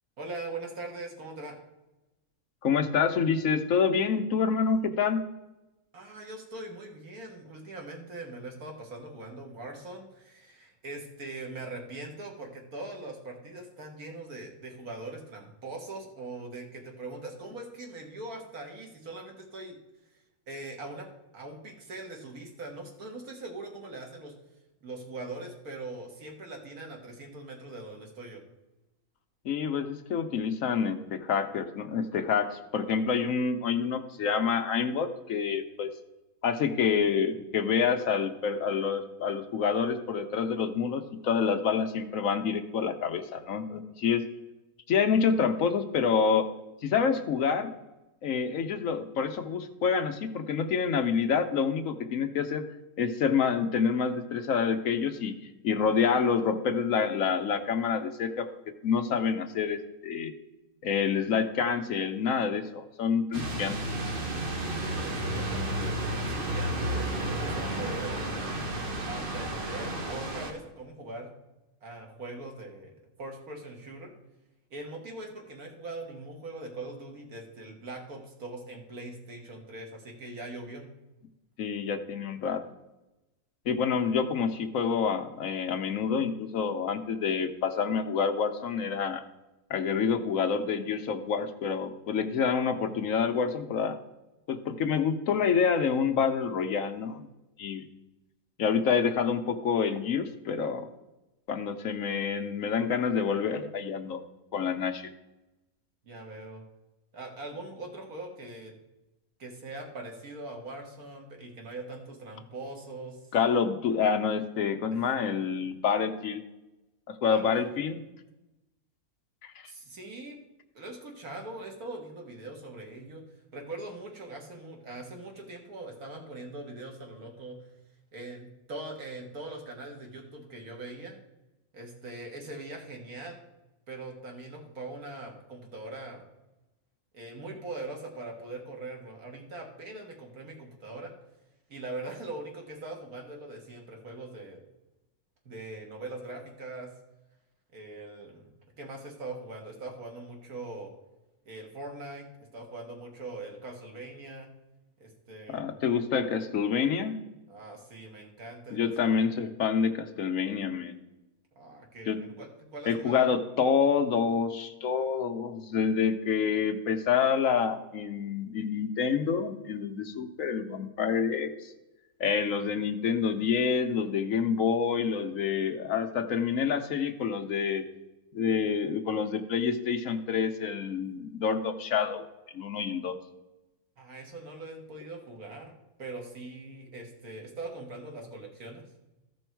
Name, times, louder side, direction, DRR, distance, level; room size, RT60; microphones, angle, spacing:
voice 1, 0.2-1.6 5.9-19.8 20.1-21.1 21.3-24.3 24.8-28.4 64.9-68.3 69.1-71.3 71.8-74.1 74.7-80.9 106.0-106.6 107.1-108.7 109.4-113.2 114.9-115.1 117.3-117.8 119.6-120.4 120.7-123.2 123.5-127.6 128.1-131.2 131.7-133.4 133.9-136.2 137.1-141.1 141.7-144.6 145.5-146.9 147.7-150.9 151.5-154.5 155.0-155.7 157.5-159.4 161.6-163.3 184.0-188.9, right 2 dB, 85° right, 2 dB, 2.1 m, -42 dB
voice 2, 2.6-5.2 29.4-35.9 36.4-44.2 44.9-46.5 46.8-47.7 48.2-52.6 53.0-55.3 55.6-58.5 58.8-60.3 60.8-63.8 81.6-82.6 83.7-89.2 89.7-94.0 94.5-97.3 97.6-97.8 98.6-100.9 101.5-104.2 104.5-105.1 113.3-116.4 117.1-118.0 155.5-157.2 158.7-161.0 162.1-162.2 162.9-171.7 172.2-177.9 178.3-182.2 182.5-183.1, left 6 dB, 70° left, 8 dB, 1.1 m, -27 dB
sound 1, 63.3-70.5, right 1 dB, 40° right, 1.2 m, -32 dB
14.0 x 5.3 x 4.5 m, 1.0 s
omnidirectional pair, 1.5 m